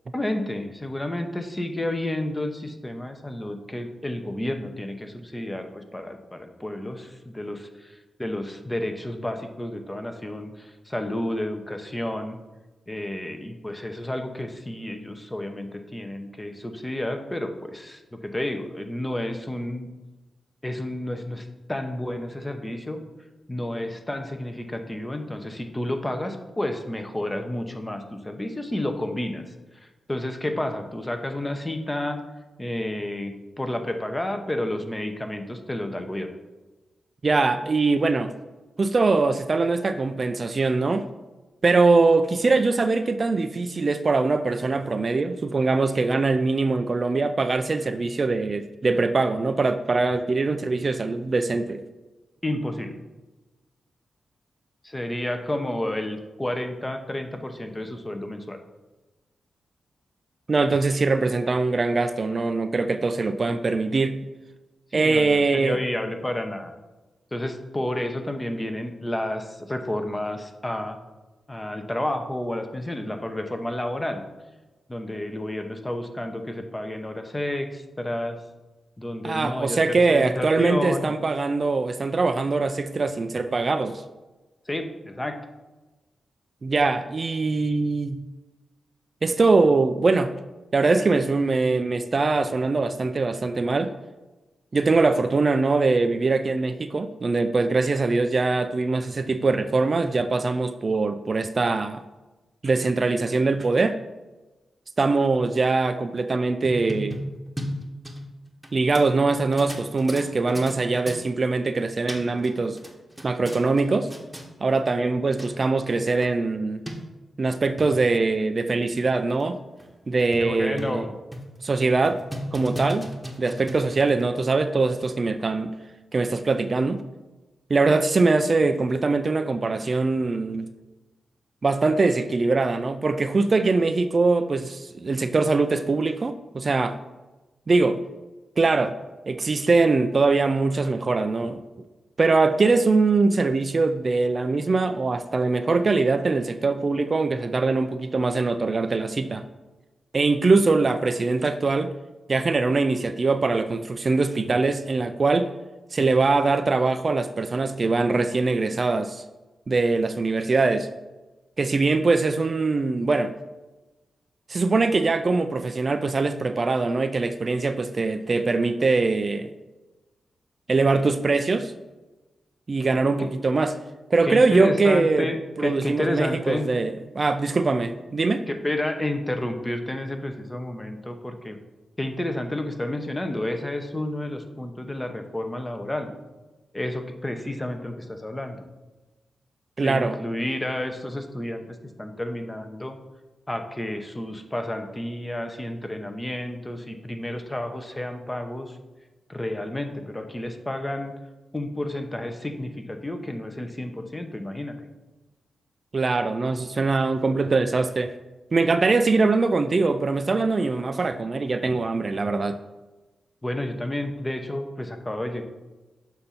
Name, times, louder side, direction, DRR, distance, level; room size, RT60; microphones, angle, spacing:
voice 1, 0.1-12.4 12.9-19.9 20.6-23.0 23.5-29.5 29.7-32.2 32.6-36.3 52.4-53.0 54.8-58.6 64.9-66.7 67.3-71.0 71.5-74.2 74.9-78.4 79.0-81.1 84.7-85.4 120.4-121.1 173.2-173.3 174.2-176.7 178.5-181.6 182.0-186.1 186.7-188.6 189.8-193.0 193.5-198.8 199.3-201.1 201.5-204.7 213.4-215.4, left 1 dB, 20° left, 5 dB, 0.9 m, -30 dB
voice 2, 37.2-38.3 38.8-41.1 41.6-51.8 60.5-64.2 64.9-65.8 79.2-84.0 86.6-88.2 89.2-90.3 90.7-93.9 94.7-102.0 102.6-104.0 105.0-107.2 108.7-112.8 113.2-114.1 114.6-116.8 117.4-119.6 120.1-121.0 121.6-122.2 122.5-123.1 123.4-125.7 126.1-127.0 127.7-130.7 131.6-137.0 137.7-138.0 138.6-138.9 139.3-141.6 142.2-149.4 150.1-151.9 152.3-155.5 155.9-159.2 159.7-160.9 161.6-163.3 164.5-169.5 170.7-171.7 172.7-173.7 174.1-175.3 175.6-178.4 189.8-190.2 205.9-208.1 208.5-212.6, right 3 dB, 50° right, 9 dB, 0.4 m, -22 dB
sound 1, 106.6-108.7 108.9-109.0 109.5-110.8 111.1-111.2 111.8-112.5 112.8-113.8 114.1-114.5 115.1-115.2 115.4-115.5 115.9-116.0 116.2-116.3 116.9-117.0 117.5-117.9 118.4-118.5 118.8-118.9 119.4-119.5 119.8-119.9 120.3-121.0 121.3-121.6 122.0-124.2, equal, 10° right, 1.1 m, -35 dB
6.7 x 2.7 x 5.7 m, 1.1 s
cardioid pair, 50°, 0 cm